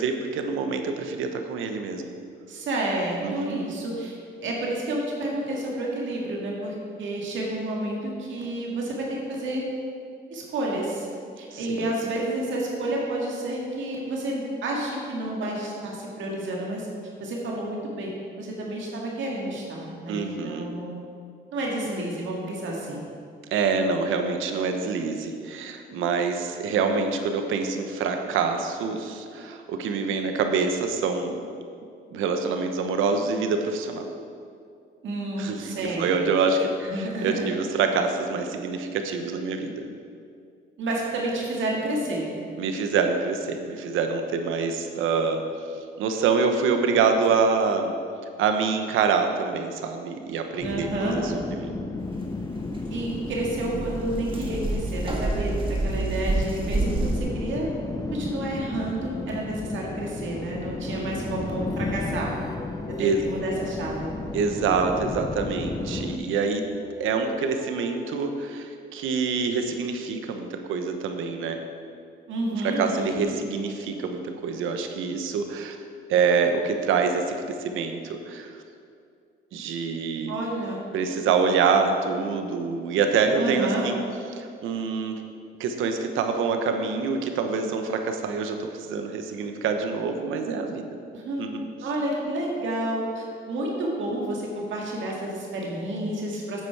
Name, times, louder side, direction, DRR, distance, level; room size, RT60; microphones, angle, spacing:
voice 1, 0.0-2.1 3.2-3.7 11.5-11.9 20.1-20.7 23.5-31.4 32.1-34.1 35.4-36.7 37.0-39.9 42.6-45.4 46.0-47.9 48.4-51.7 60.9-61.3 63.0-63.2 64.3-66.6 67.0-71.6 72.6-75.8 76.1-78.6 79.5-80.3 80.9-84.0 84.3-85.2 85.6-90.9 91.4-91.6, right 5 dB, 90° right, 6 dB, 1.0 m, -26 dB
voice 2, 2.5-4.1 4.4-9.7 10.3-11.1 11.4-16.9 17.2-21.0 21.5-23.0 35.0-36.4 36.8-37.5 40.8-42.3 50.6-51.3 52.9-57.7 58.1-62.3 62.9-64.1 72.3-73.4 80.3-80.8 83.3-83.9 91.1-91.5 91.8-96.6, right 1 dB, 75° right, -2 dB, 1.9 m, -30 dB
sound 1, 50.6-66.2, left 3 dB, 20° left, 0.6 m, -33 dB
sound 2, 52.7-52.8 53.0-57.2, right 2 dB, 25° right, 1.6 m, -28 dB
sound 3, 62.0-68.2, left 3 dB, 85° left, 2.3 m, -42 dB
9.0 x 8.4 x 4.7 m, 2.3 s
cardioid pair, 90°, 20 cm